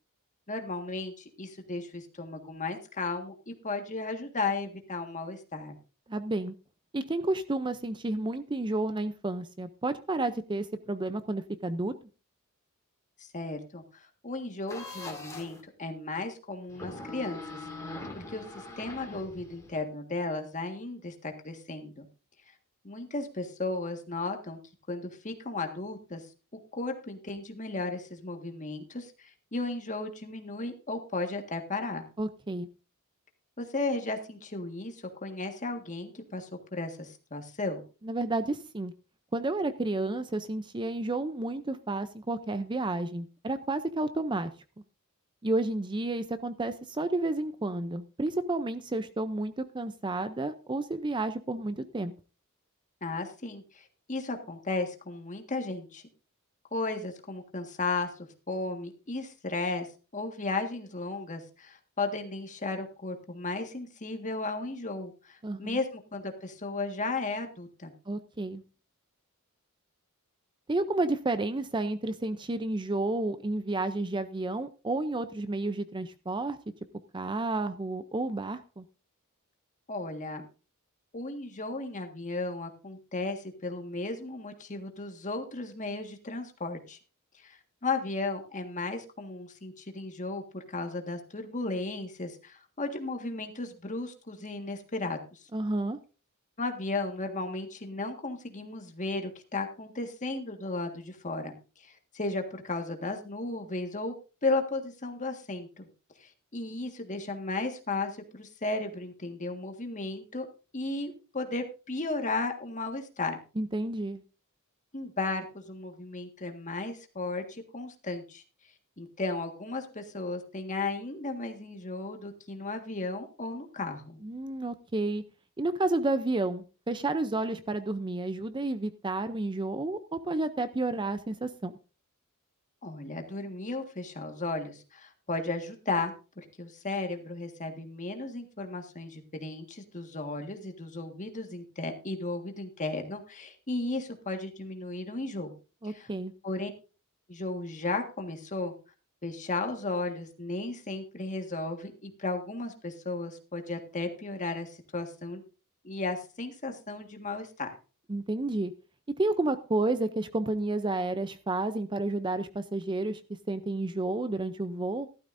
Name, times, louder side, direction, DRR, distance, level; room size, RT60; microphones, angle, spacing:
voice 1, 0.5-5.7 13.2-17.6 18.1-22.0 22.8-24.6 24.9-26.3 26.7-32.0 33.6-37.8 53.0-56.0 56.7-59.9 60.1-67.9 79.9-80.4 81.1-87.0 87.4-95.4 96.6-104.1 104.4-105.9 106.2-110.5 110.7-113.4 114.9-118.4 119.0-124.2 132.8-145.5 145.8-146.1 146.4-146.7 147.3-148.7 149.2-155.4 155.8-157.7, left 3 dB, 35° left, 5 dB, 1.7 m, -35 dB
voice 2, 6.1-6.5 6.9-11.9 32.2-32.7 38.0-38.9 39.3-44.5 45.4-52.1 65.4-65.8 68.1-68.6 70.7-76.6 77.1-78.8 95.5-96.0 113.6-114.2 124.2-125.2 125.6-131.7 145.8-146.3 158.1-158.7 159.2-163.2 163.5-165.1, right 2 dB, 20° right, 11 dB, 0.5 m, -31 dB
sound 1, 14.7-15.6 16.7-19.8, left 2 dB, 15° left, 2.2 m, -42 dB
15.0 x 12.5 x 2.6 m, 0.34 s
head